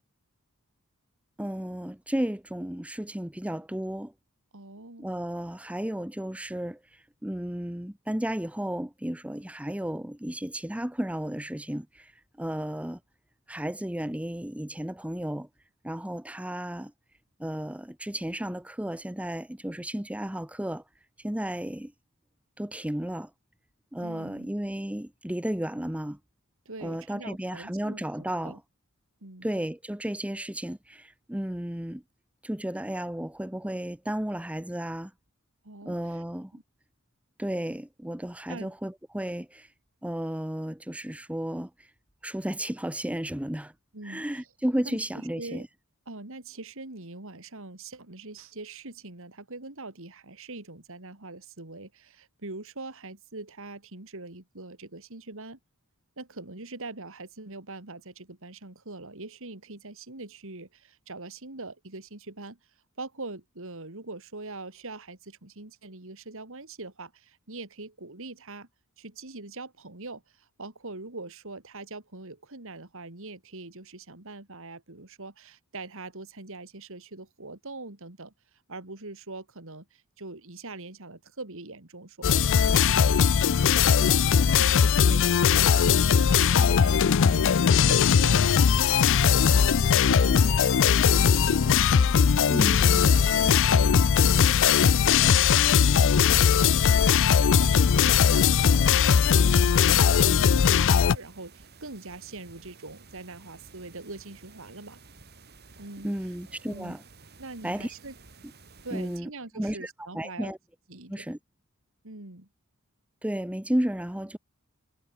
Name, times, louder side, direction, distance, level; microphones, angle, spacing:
voice 1, 1.4-4.1 5.0-12.1 12.4-13.0 13.5-15.5 15.8-16.9 17.4-20.8 21.2-21.9 22.6-23.3 23.9-26.2 26.8-28.6 29.4-32.0 32.4-35.1 35.8-36.5 37.4-39.7 40.0-41.9 42.2-43.7 44.0-45.6 92.5-93.1 106.0-107.0 107.6-107.9 108.9-109.3 109.5-110.6 111.1-111.4 113.2-114.4, right 1 dB, 5° right, 0.9 m, -33 dB
voice 2, 4.5-5.1 24.0-24.5 26.6-28.6 29.2-29.5 35.6-36.2 36.5-36.6 38.5-38.7 43.9-44.4 44.8-45.6 46.1-55.6 56.2-62.6 63.0-68.7 69.0-78.3 78.7-96.9 97.6-98.8 99.2-105.0 105.8-106.1 106.7-107.0 107.4-108.1 108.8-110.5 110.9-111.3 112.0-112.5, right 3 dB, 65° right, 3.0 m, -43 dB
sound 1, 82.2-101.2, left 7 dB, 60° left, 0.5 m, -20 dB
sound 2, 91.9-109.2, right 4 dB, 50° right, 4.0 m, -53 dB
head